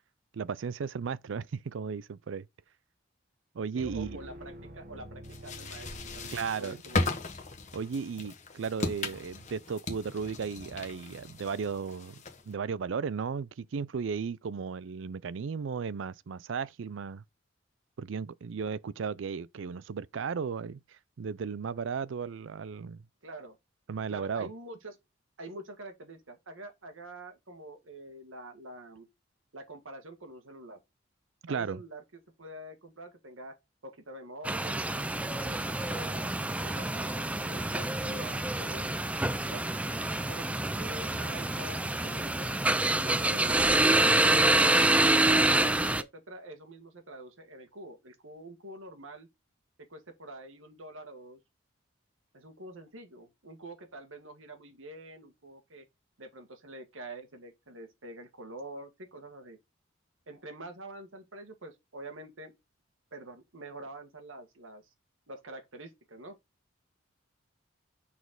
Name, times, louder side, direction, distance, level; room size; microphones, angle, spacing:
voice 1, 0.3-2.5 3.5-4.2 6.3-6.8 7.7-17.2 18.0-23.0 23.9-24.5 31.4-31.8, right 6 dB, 70° right, 0.4 m, -35 dB
voice 2, 3.7-7.1 23.2-23.6 24.1-25.0 25.4-29.1 29.5-30.8 31.5-33.5 33.8-36.3 36.6-39.0 39.5-39.6 40.3-44.8 45.3-49.3 49.9-51.4 52.3-55.8 56.2-59.6 60.3-62.5 63.1-64.9 65.3-66.3, right 1 dB, 90° right, 1.7 m, -46 dB
sound 1, 3.8-7.3, right 1 dB, 45° right, 1.1 m, -47 dB
sound 2, 5.2-12.5, left 2 dB, 35° left, 1.1 m, -37 dB
sound 3, 34.4-46.0, right 2 dB, 5° right, 0.3 m, -27 dB
7.0 x 4.3 x 3.8 m
head